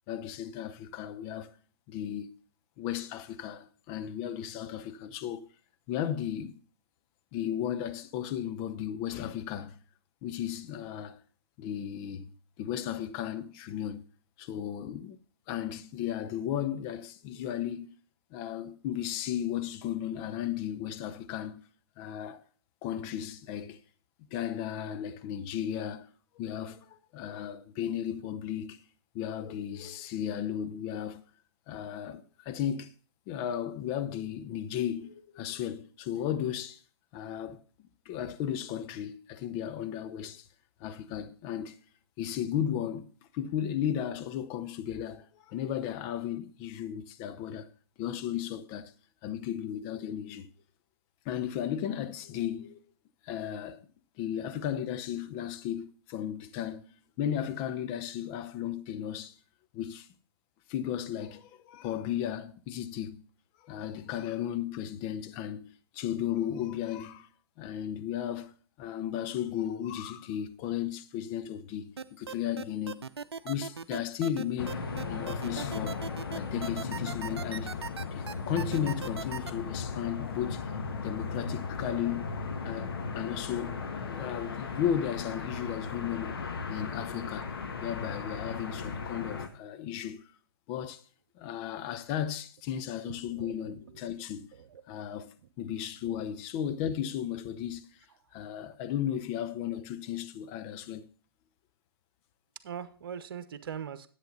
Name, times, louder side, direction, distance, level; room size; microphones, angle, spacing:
voice 1, 0.1-1.5 1.9-2.3 2.8-5.5 5.9-6.6 7.3-9.8 10.2-11.2 11.6-14.0 14.4-15.2 15.5-17.9 18.3-21.6 22.0-22.4 22.8-23.8 24.3-26.1 26.4-28.8 29.1-31.2 31.7-32.9 33.3-36.8 37.1-37.6 38.1-40.5 40.8-41.8 42.2-47.7 48.0-48.9 49.2-50.5 51.2-52.8 53.2-53.9 54.2-56.9 57.2-59.3 59.7-60.1 60.7-63.2 63.6-67.3 67.6-68.5 68.8-73.0 73.4-74.8 75.1-77.8 78.1-80.7 81.0-82.3 82.6-86.4 86.7-87.5 87.8-90.2 90.7-91.0 91.4-94.5 94.9-97.9 98.3-101.1, left 10 dB, 30° left, 0.7 m, -35 dB
sound 1, 72.0-79.5, right 5 dB, 80° right, 0.6 m, -38 dB
sound 2, 74.6-89.5, left 4 dB, 65° left, 1.6 m, -36 dB
voice 2, 93.1-93.8 94.6-94.8 96.0-96.1 102.6-104.1, right 8 dB, 60° right, 1.1 m, -41 dB
10.5 x 8.3 x 3.9 m
figure-of-eight pair, 125°, 13 cm